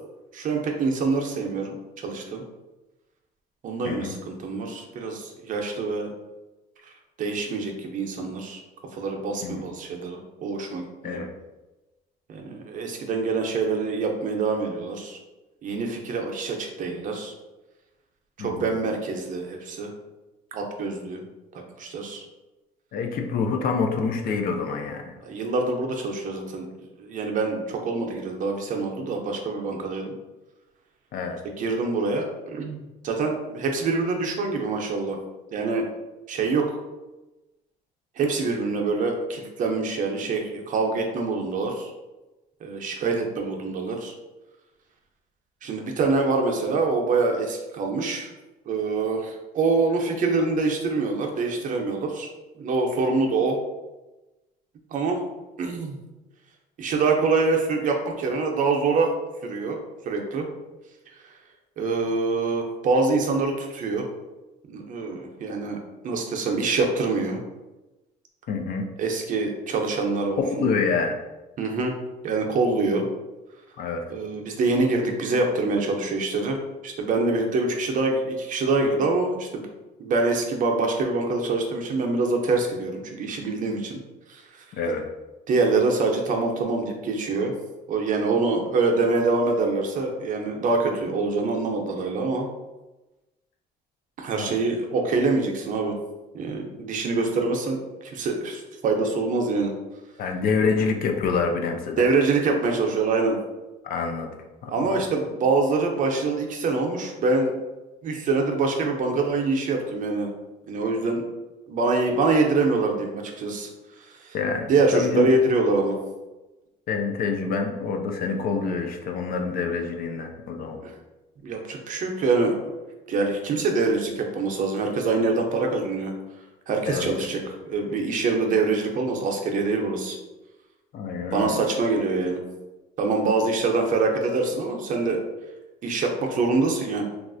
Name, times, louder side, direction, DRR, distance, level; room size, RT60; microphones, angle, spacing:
voice 1, 0.3-2.4 3.6-6.1 6.8-6.9 7.2-8.6 8.9-11.2 12.3-15.2 15.6-17.3 18.4-19.9 20.5-21.2 21.5-22.2 25.2-26.7 27.0-30.1 31.6-35.2 35.5-35.9 36.3-36.8 38.2-41.9 42.6-44.1 45.6-48.3 48.7-52.3 52.5-53.6 54.9-55.2 55.6-56.0 56.8-59.1 59.4-59.8 60.0-60.5 61.2-61.4 61.8-64.1 64.7-65.8 66.0-67.4 69.0-70.7 71.6-71.9 72.2-73.0 74.1-76.6 76.8-79.6 80.0-84.0 84.3-84.6 85.5-87.5 87.9-92.5 94.2-96.0 96.3-99.7 102.0-103.4 104.7-107.6 108.0-110.3 110.7-111.2 111.7-113.7 114.0-114.4 114.7-116.0 120.8-120.9 121.4-122.7 123.1-126.1 126.7-130.2 131.3-132.4 133.0-135.2 135.8-137.0, right 3 dB, 50° right, 2 dB, 0.5 m, -25 dB
voice 2, 3.8-4.1 9.4-9.6 11.0-11.3 18.4-18.8 22.9-25.1 31.1-31.4 68.5-68.9 70.5-71.2 73.8-74.1 84.7-85.1 94.3-94.6 100.2-102.1 103.8-104.3 104.6-105.0 114.3-115.3 116.9-120.8 126.8-127.1 130.9-131.7, left 5 dB, 60° left, 4 dB, 0.5 m, -27 dB
3.1 x 2.3 x 2.5 m, 1.1 s
cardioid pair, 110°, 17 cm